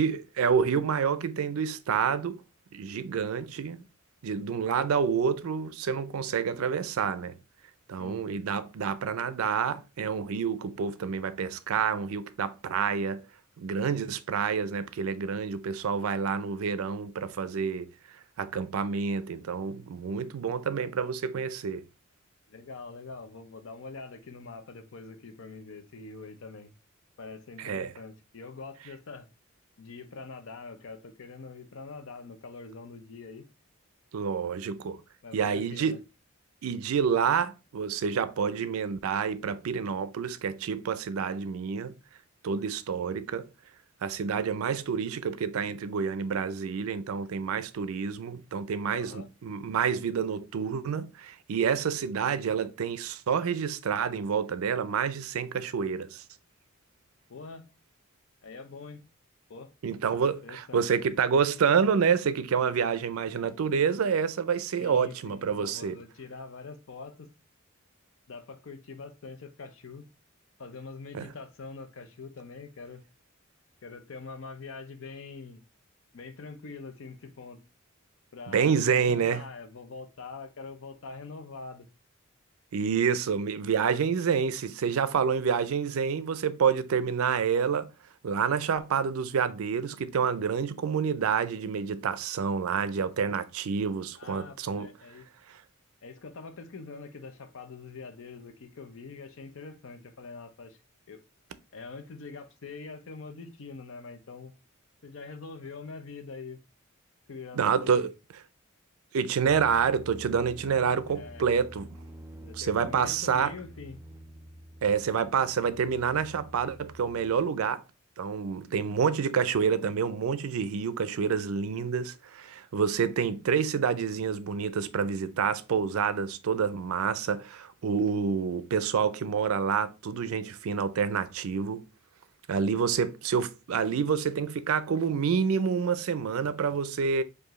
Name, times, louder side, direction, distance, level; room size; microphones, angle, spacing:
voice 1, 0.0-2.4 2.7-3.8 4.2-7.4 7.9-13.2 13.6-17.9 18.4-21.8 27.6-27.9 34.1-35.0 35.3-36.0 36.6-41.9 42.4-43.5 44.0-56.2 59.8-66.0 71.1-71.3 78.5-79.4 82.7-87.9 88.2-94.9 107.5-108.1 109.1-111.9 112.6-113.5 114.8-117.8 118.2-131.8 132.5-137.2, right 6 dB, 80° right, 0.4 m, -28 dB
voice 2, 22.5-26.7 27.2-29.3 29.8-33.4 35.2-36.0 48.9-49.3 57.3-57.7 58.4-59.1 59.5-59.7 60.4-60.9 64.8-67.3 68.3-70.1 70.6-73.0 73.8-75.6 76.1-77.6 78.3-81.9 94.2-95.3 96.0-100.8 101.1-101.2 101.7-104.5 105.0-106.6 107.3-108.1 111.1-111.4 112.4-114.0 132.7-132.9, left 4 dB, 65° left, 0.6 m, -44 dB
sound 1, 109.5-117.4, right 1 dB, 15° right, 0.3 m, -48 dB
4.6 x 2.6 x 3.0 m
head